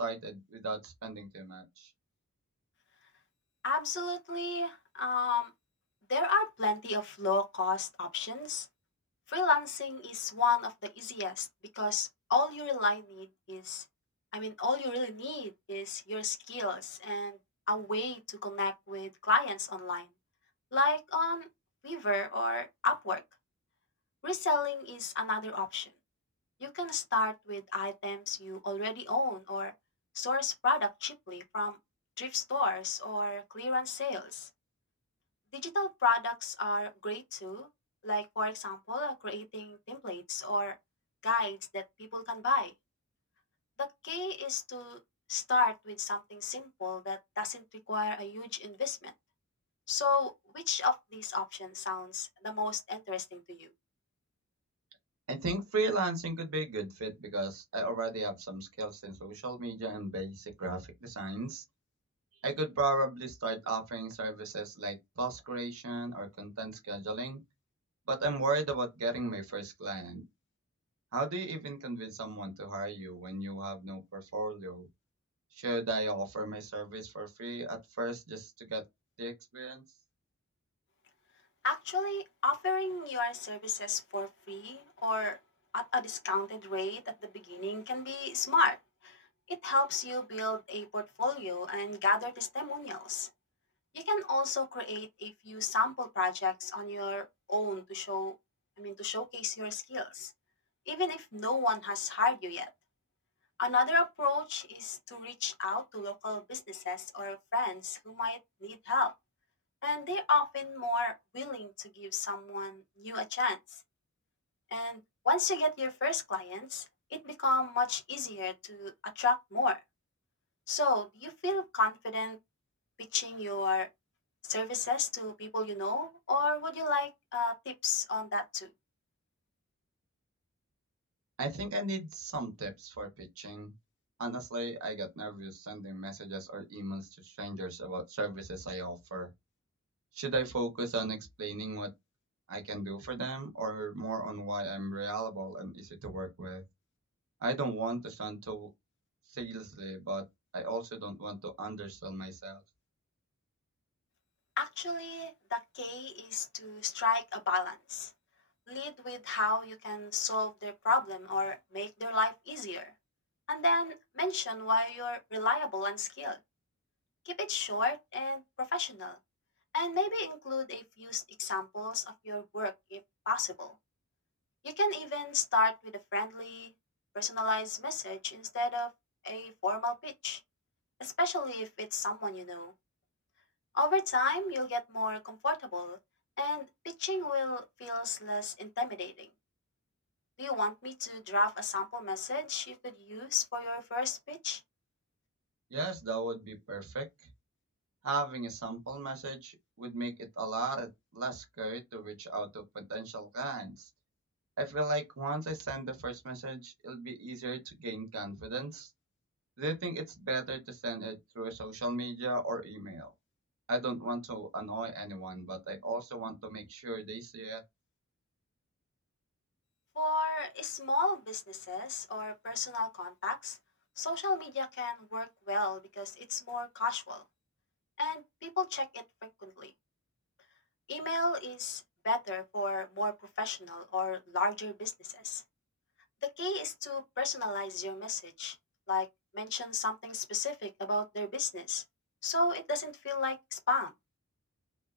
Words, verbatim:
started without spending too much. Absolutely. Um, there are plenty of low cost options. Freelancing is one of the easiest because all you rely need is I mean all you really need is your skills and a way to connect with clients online, like on Fiverr or Upwork. Reselling is another option. You can start with items you already own or source product cheaply from thrift stores or clearance sales. Digital products are great too, like for example, uh, creating templates or guides that people can buy. The key is to start with something simple that doesn't require a huge investment. So, which of these options sounds the most interesting to you? I think freelancing could be a good fit because I already have some skills in social media and basic graphic designs. I could probably start offering services like post creation or content scheduling, but I'm worried about getting my first client. How do you even convince someone to hire you when you have no portfolio? Should I offer my service for free at first just to get the experience? Actually, offering your services for free or at a discounted rate at the beginning can be smart. It helps you build a portfolio and gather testimonials. You can also create a few sample projects on your own to show, I mean, to showcase your skills, even if no one has hired you yet. Another approach is to reach out to local businesses or friends who might need help, and they're often more willing to give someone new a chance. And once you get your first clients, it becomes much easier to attract more. So, do you feel confident pitching your services to people you know, or would you like uh, tips on that too? I think I need some tips for pitching. Honestly, I get nervous sending messages or emails to strangers about services I offer. Should I focus on explaining what I can do for them or more on why I'm reliable and easy to work with? I don't want to sound too salesy, but I also don't want to undersell myself. Actually, the key is to strike a balance. Lead with how you can solve their problem or make their life easier. And then mention why you're reliable and skilled. Keep it short and professional. And maybe include a few s- examples of your work if possible. You can even start with a friendly, personalized message instead of a formal pitch, especially if it's someone you know. Over time, you'll get more comfortable and pitching will feels less intimidating. Do you want me to draft a sample message you could use for your first pitch? Yes, that would be perfect. Having a sample message would make it a lot less scary to reach out to potential clients. I feel like once I send the first message, it'll be easier to gain confidence. Do you think it's better to send it through social media or email? I don't want to annoy anyone, but I also want to make sure they see it. For small businesses or personal contacts, social media can work well because it's more casual and people check it frequently. Email is better for more professional or larger businesses. The key is to personalize your message, like mention something specific about their business, so it doesn't feel like spam.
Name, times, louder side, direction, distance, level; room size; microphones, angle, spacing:
voice 1, 0.0-1.9 55.3-61.6 62.4-67.4 68.1-70.2 71.1-74.9 75.5-78.8 79.2-79.8 131.4-133.7 134.2-139.3 140.1-141.9 142.5-146.6 147.4-148.7 149.3-150.2 150.5-152.6 195.7-197.1 198.0-203.9 204.6-208.9 209.6-213.1 213.7-217.6, right 2 dB, 80° right, 0.8 m, -36 dB
voice 2, 3.6-5.5 6.1-8.7 9.3-11.5 11.8-13.8 14.3-17.4 17.7-20.1 20.7-21.5 21.8-23.2 24.2-25.8 26.6-29.7 30.1-31.8 32.2-34.5 35.5-37.7 38.0-40.7 41.2-41.8 42.1-42.7 43.8-45.0 45.3-47.6 47.9-49.1 49.9-53.7 81.6-85.4 85.7-87.0 87.3-88.8 89.0-89.2 89.5-93.3 93.9-98.3 98.8-100.3 100.9-102.7 103.6-109.1 109.8-113.6 114.7-115.0 115.2-116.8 117.1-119.8 120.7-122.4 123.1-123.9 124.4-128.7 154.6-158.1 158.7-162.9 163.5-166.4 167.3-169.2 169.7-173.0 173.3-173.7 174.6-175.8 176.1-176.7 177.1-178.9 179.2-180.4 181.0-182.7 183.7-186.0 186.4-189.3 190.4-194.6 220.0-223.6 224.0-227.2 228.0-229.0 229.4-229.7 230.9-235.4 236.2-238.5 238.9-239.1 239.3-241.8 242.2-243.9, left 3 dB, 55° left, 0.6 m, -32 dB
2.4 x 2.4 x 2.3 m
head